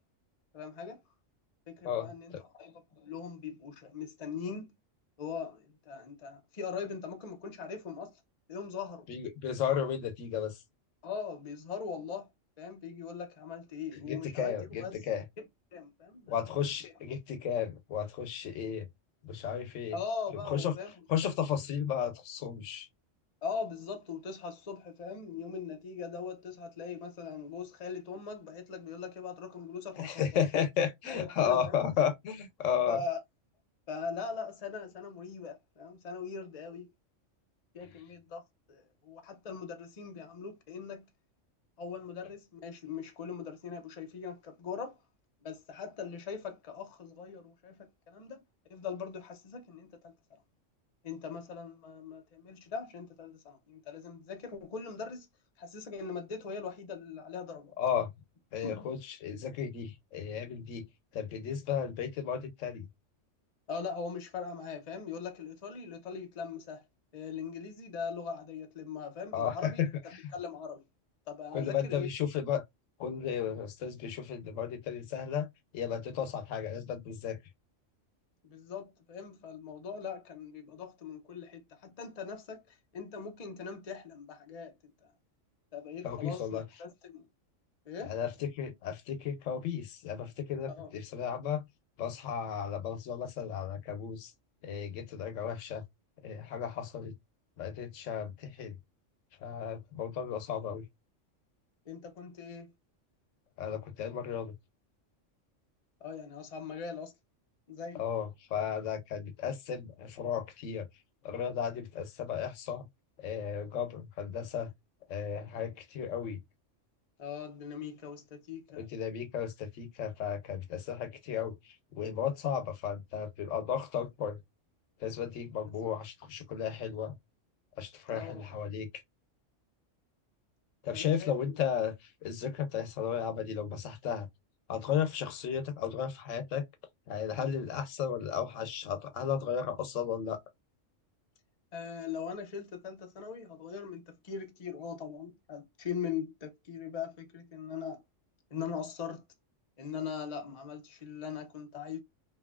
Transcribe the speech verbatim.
فاهم حاجه؟ فكره بقى اه ان انت طب قرايبك كلهم بيبقوا شا- مستنيين. هو انت انت في قرايب انت ممكن ما تكونش عارفهم اصلا، تلاقيهم ظهروا. بيج- بيظهروا بيه النتيجة بس. اه بيظهروا والله، فاهم؟ بيجي يقول لك عملت ايه، جبت ومش عملت كام، ايه جبت وبس، كام، جبت كام، فاهم؟ بس وهتخش جبت كام، وهتخش ايه، مش عارف ايه. اه بقى خش في وفاهم. خش في تفاصيل بقى تخصهمش. اه بالظبط، وتصحى الصبح فاهم يوم النتيجة دوت، تصحى تلاقي مثلا جوز خالة امك بعت لك بيقول لك ابعت رقم جلوسك وهخبط فيه، حاجات كده فاهم. اه ف... اه فلا لا، سنة سنة مريبة فاهم، سنة ويرد قوي، فيها كمية ضغط. وحتى المدرسين بيعاملوك كأنك أول مدرس. ماشي مش كل المدرسين هيبقوا شايفينك كتجارة، بس حتى اللي شايفك كأخ صغير وشايفك الكلام ده هيفضل برضه يحسسك إن أنت تالتة ثانوي. أنت مثلا ما, ما تعملش ده عشان أنت تالتة ثانوي، أنت لازم تذاكر. وكل مدرس يحسسك إن مادته هي الوحيدة اللي عليها درجات. اه إيه، خش ذاكر دي، إيه، اعمل دي. طب بالنسبة لبقية المواد التانية؟ اه لا هو مش فارقة معاه فاهم، يقول لك الإيطالي الإيطالي يتلم سهل، آه، الإنجليزي ده لغة عادية تلمها فاهم، اه العربي أنت بتتكلم عربي. طب كل أذاكر مادة إيه؟ بيشوف بقى، كل أستاذ بيشوف إن المواد التانية سهلة، هي مادته أصعب حاجة لازم تذاكر. بالظبط فاهم. فالموضوع لا كان بيبقى ضغط من كل حتة، حتى انت نفسك انت ممكن تنام تحلم بحاجات. انت انت بقيت كوابيس خلاص والله. متسيستم. ايه. أنا أفتكر أفتكر كوابيس، أنا بفتكر إن أنا كنت اه في ثانوية عامة بصحى على بصحى مثلا على كابوس، إيه، جبت درجة وحشة، إيه، حاجة حصلت، ما قدرتش أمتحن، فالموضوع بيبقى صعب أوي. انت كنت ايه؟ أنا كنت علمي رياضة. اه يعني اصعب مجال اصلا زي. اه فده كان بيتقسم فروع كتير. الرياضة عندي متقسمة إحصاء، آه، جبر، هندسة، آه، حاجات كتير قوي. اه ديناميكا واستاتيكا. ديناميكا واستاتيكا، فكان متقسمة حاجات كتير قوي، والمواد صعبة، فأنت بيبقى ضغط أكبر. لازم تجيب مجموع بالظبط. عشان تخش كلية حلوة، عشان تفرح اللي اه حواليك. طب انا شايف لو فاهم. أنت الذكرى بتاعت الثانوية العامة دي لو مسحتها، هتغير في شخصيتك أو تغير في حياتك؟ يعني هل الأحسن ولا الأوحش؟ هت- هل هتغيرها أصلا ولا لأ؟ آه لو انا شلت ثالثه ثانوي هتغير من تفكيري كتير، اه طبعا هتشيل من تفكيري بقى فكره ان انا ان انا قصرت، ان انا لا ما عملتش اللي انا كنت عايزه.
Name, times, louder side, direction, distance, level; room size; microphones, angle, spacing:
voice 1, 0.5-1.0 1.7-2.3 2.6-4.7 5.2-8.1 8.5-9.1 11.0-12.3 12.6-14.5 14.8-15.1 15.7-16.5 19.9-20.9 23.4-30.2 31.2-31.7 32.9-33.2 33.9-36.9 37.7-38.4 38.7-41.0 41.8-45.0 45.4-48.4 48.7-50.1 51.0-55.3 55.6-57.7 58.6-58.9 63.7-66.8 67.1-69.8 70.3-70.8 71.3-72.1 78.4-84.9 85.7-87.2 87.9-88.1 90.8-90.9 101.9-102.7 106.0-107.1 107.7-108.0 117.2-118.9 125.8-125.9 128.1-128.4 130.9-131.6 141.7-148.0 148.5-149.2 149.8-152.0, left 6 dB, 40° left, 0.6 m, -41 dB
voice 2, 1.8-2.4 9.1-10.6 14.0-15.2 16.3-18.9 19.2-20.0 20.4-20.7 21.1-22.9 30.0-33.0 37.8-37.9 57.8-58.1 58.5-60.8 61.1-62.9 69.3-70.3 71.5-72.6 73.0-77.4 86.0-86.7 88.0-91.7 92.0-94.3 94.6-95.8 96.2-97.1 97.6-98.8 99.4-100.8 103.6-104.5 107.9-110.9 111.2-112.9 113.2-114.7 115.1-116.4 118.8-124.4 125.0-127.2 127.8-128.9 130.8-134.3 134.7-136.7 137.1-140.4, left 8 dB, 85° left, 1.0 m, -34 dB
2.8 x 2.6 x 2.3 m
omnidirectional pair, 1.3 m